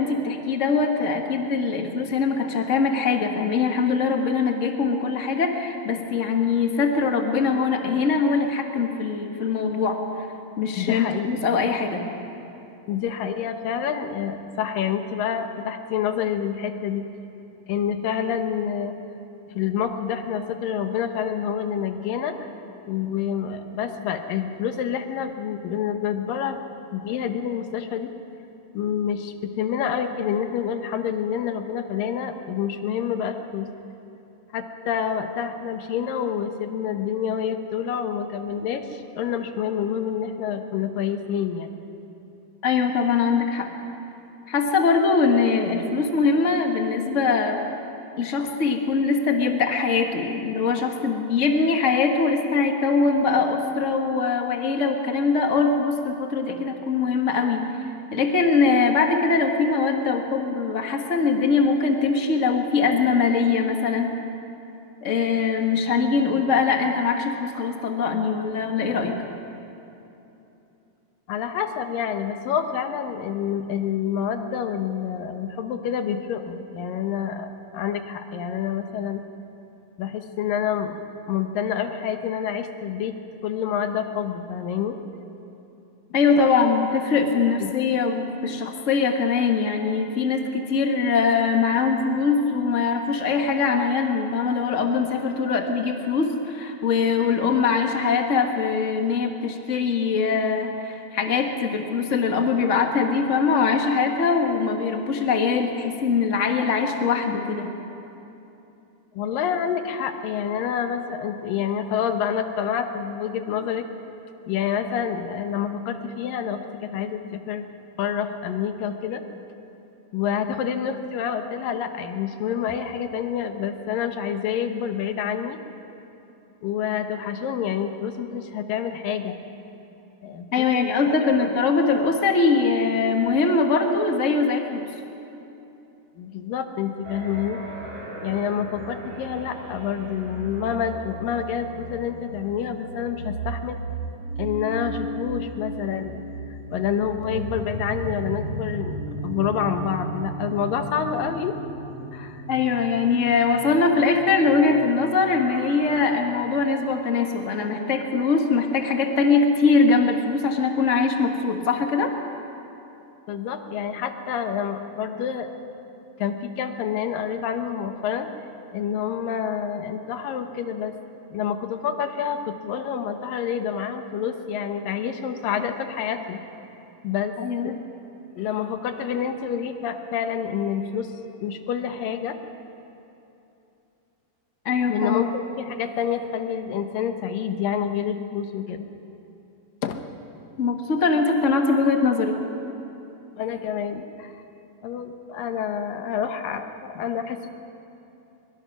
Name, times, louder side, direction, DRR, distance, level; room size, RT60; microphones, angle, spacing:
voice 1, 0.0-10.0 10.6-12.0 42.6-43.7 44.5-47.6 48.2-57.7 58.1-64.1 65.0-69.2 86.1-107.7 130.5-134.9 152.5-162.1 177.4-177.8 184.6-185.2 190.6-192.4, left 4 dB, 50° left, 3 dB, 0.9 m, -22 dB
voice 2, 10.8-11.3 12.9-17.1 17.7-19.0 19.5-22.5 22.9-26.6 26.9-28.1 28.7-33.7 34.5-41.7 71.3-79.2 80.0-81.0 81.3-83.2 83.4-85.0 86.3-86.5 87.6-87.7 109.2-113.8 114.5-117.7 118.0-119.2 120.1-125.6 126.6-129.4 130.2-131.0 136.2-137.6 138.2-143.8 144.4-146.2 146.5-151.5 152.1-152.4 163.3-165.5 166.2-168.3 168.7-170.9 171.3-176.4 177.0-177.4 177.6-177.8 178.4-181.1 181.4-182.4 184.9-188.9 189.8-190.0 193.4-194.4 194.8-197.5, left 8 dB, 80° left, 7 dB, 2.7 m, -28 dB
sound 1, 137.0-156.1, right 1 dB, 65° right, 6.1 m, -35 dB
22.5 x 22.0 x 6.1 m, 2.9 s
omnidirectional pair, 4.0 m